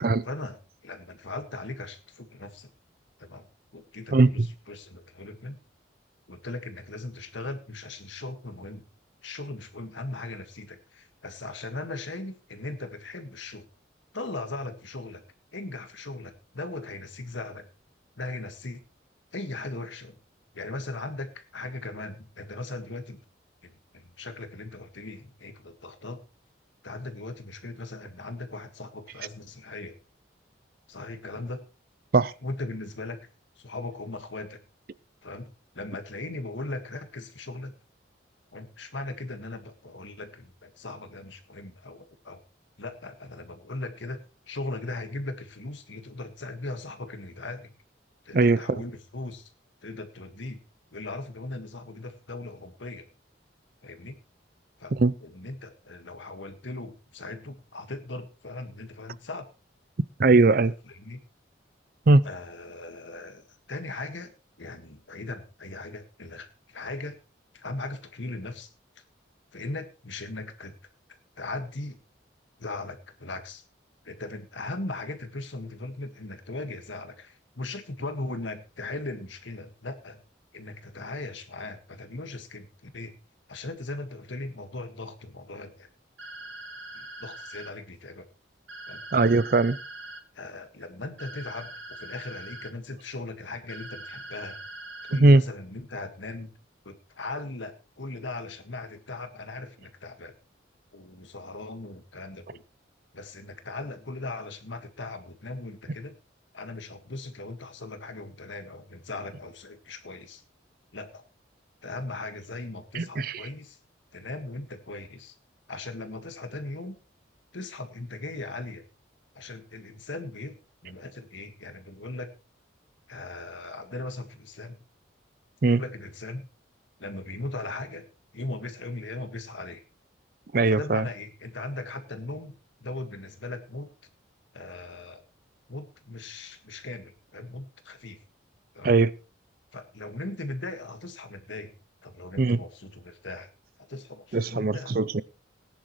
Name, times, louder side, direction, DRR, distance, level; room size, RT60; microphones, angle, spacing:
voice 1, 0.2-2.7 3.2-3.5 3.7-5.6 6.3-8.8 9.2-13.6 14.1-15.2 15.5-17.7 18.2-18.8 19.3-20.2 20.5-23.2 23.6-26.2 26.8-29.9 30.9-31.6 32.4-33.3 33.6-34.6 35.2-35.5 35.7-37.7 38.5-42.4 42.8-47.7 48.2-49.5 49.8-50.6 50.9-53.1 53.8-54.2 54.8-54.9 55.2-59.5 60.4-61.2 62.2-64.3 64.6-67.2 67.5-68.7 68.9-69.0 69.5-70.7 71.4-72.0 72.6-73.6 74.0-80.2 80.5-83.1 83.5-85.9 86.9-88.3 88.9-89.0 90.3-94.6 95.0-96.5 96.8-100.3 100.9-102.6 103.1-106.2 106.5-110.4 110.9-111.2 111.8-113.8 114.1-115.3 115.7-117.0 117.5-118.8 119.3-120.6 120.8-122.3 123.1-124.8 125.7-126.4 127.0-128.1 128.3-129.8 130.7-132.5 132.8-133.9 134.5-135.2 135.7-138.2 138.7-139.0 139.7-141.7 142.0-143.5 143.8-144.9, left 2 dB, 80° left, 8 dB, 1.8 m, -38 dB
voice 2, 4.1-4.5 32.1-32.3 48.3-48.6 54.9-55.1 60.2-60.7 62.1-62.2 89.1-89.8 95.2-95.4 112.9-113.4 125.6-125.8 130.5-131.0 138.8-139.1 142.4-142.6 144.3-145.2, right 3 dB, 50° right, 18 dB, 0.5 m, -20 dB
sound 1, 86.2-87.7 88.7-90.2 91.2-92.7 93.7-95.2, right 2 dB, 80° right, 1.8 m, -42 dB
18.5 x 10.5 x 3.2 m, 0.33 s
head